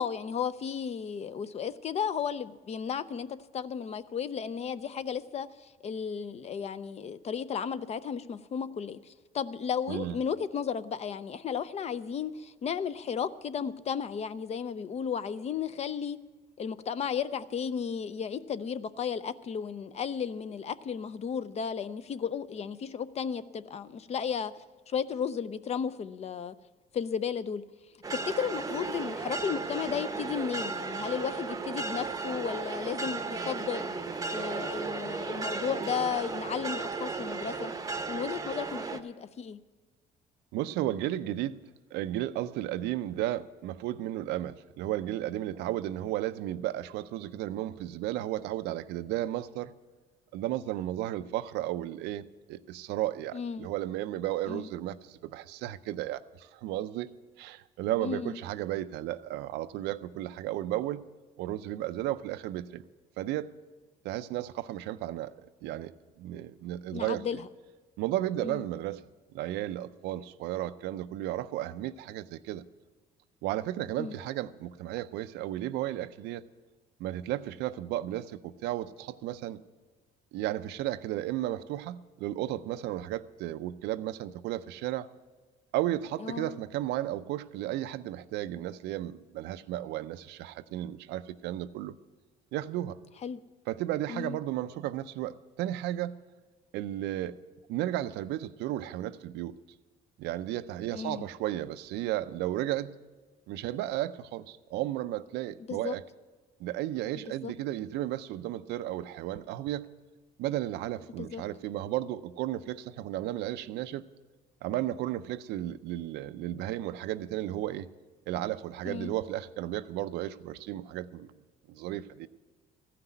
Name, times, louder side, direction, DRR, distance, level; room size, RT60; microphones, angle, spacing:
voice 1, 0.0-3.3 3.5-16.2 16.6-24.5 24.9-26.5 26.9-27.6 28.1-33.9 34.3-37.7 38.1-39.6 53.3-53.7 54.5-54.7 58.0-58.4 66.9-67.4 68.4-68.6 74.0-74.2 86.2-86.6 93.2-93.4 94.1-94.4 100.9-101.3 105.7-105.9 107.1-107.5 111.2-111.4 118.8-119.1, left 7 dB, 40° left, 14 dB, 0.5 m, -34 dB
voice 2, 9.9-10.2 40.5-41.6 41.9-49.7 50.3-57.1 57.4-61.0 61.4-62.8 63.2-63.5 64.0-67.2 68.0-69.0 69.3-72.6 73.4-76.4 77.0-79.6 80.3-85.1 85.7-91.9 92.5-93.0 93.7-96.2 96.7-97.4 97.7-99.6 100.2-102.9 103.5-106.0 106.6-109.9 110.4-114.0 114.6-117.9 118.3-121.3 121.7-122.3, right 14 dB, 85° right, 13 dB, 0.5 m, -34 dB
sound 1, 28.0-39.0, right 4 dB, 20° right, 0.7 m, -35 dB
14.5 x 5.9 x 9.3 m, 1.3 s
cardioid pair, 110°, 17 cm